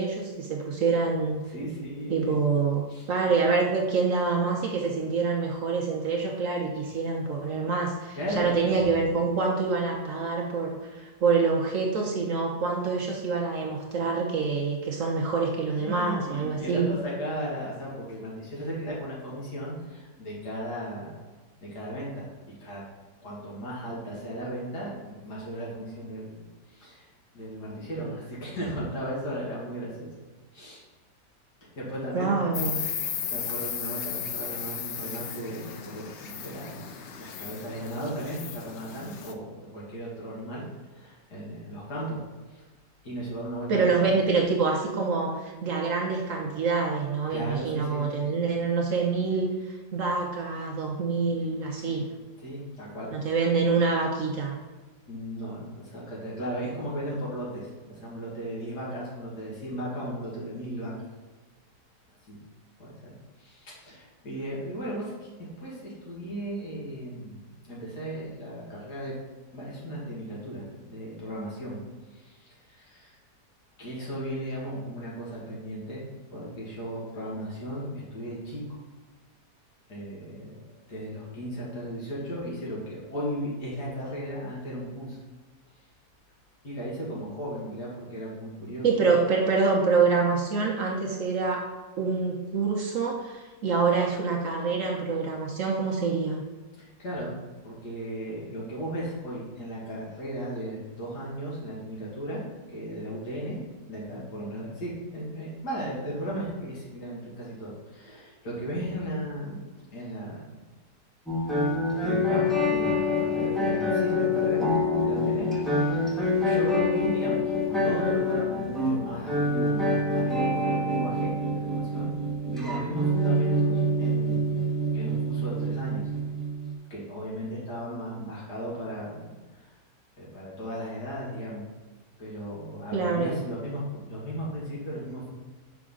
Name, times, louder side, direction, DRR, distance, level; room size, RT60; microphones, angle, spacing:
voice 1, 0.0-1.4 2.1-16.9 32.1-32.8 43.7-49.5 49.9-52.0 53.1-54.6 88.8-91.7 92.0-96.4 132.9-133.4, right 4 dB, 60° right, 0 dB, 0.9 m, -26 dB
voice 2, 1.5-2.4 2.9-3.1 8.2-8.6 15.8-21.1 21.6-22.8 23.2-27.1 27.3-30.1 30.5-30.8 31.8-32.5 33.0-40.7 40.9-42.2 42.5-42.7 43.0-44.1 47.3-48.1 51.9-52.0 52.4-53.1 55.1-61.1 62.3-62.4 62.8-65.3 65.6-69.1 69.5-71.8 72.1-73.2 73.8-76.0 76.3-78.8 79.9-80.6 80.9-85.2 86.6-89.1 96.8-97.3 97.6-102.4 102.7-103.6 103.9-110.6 112.0-114.6 115.0-115.9 116.4-122.1 122.5-124.7 124.9-126.1 126.9-129.7 130.2-131.7 132.2-135.3, right 1 dB, 70° left, -6 dB, 2.5 m, -36 dB
Insect, 32.5-39.3, left 8 dB, 85° left, 0.6 m, -35 dB
sound 1, 111.3-126.7, left 1 dB, ahead, 0.5 m, -26 dB
6.1 x 4.8 x 3.7 m, 1.3 s
omnidirectional pair, 1.8 m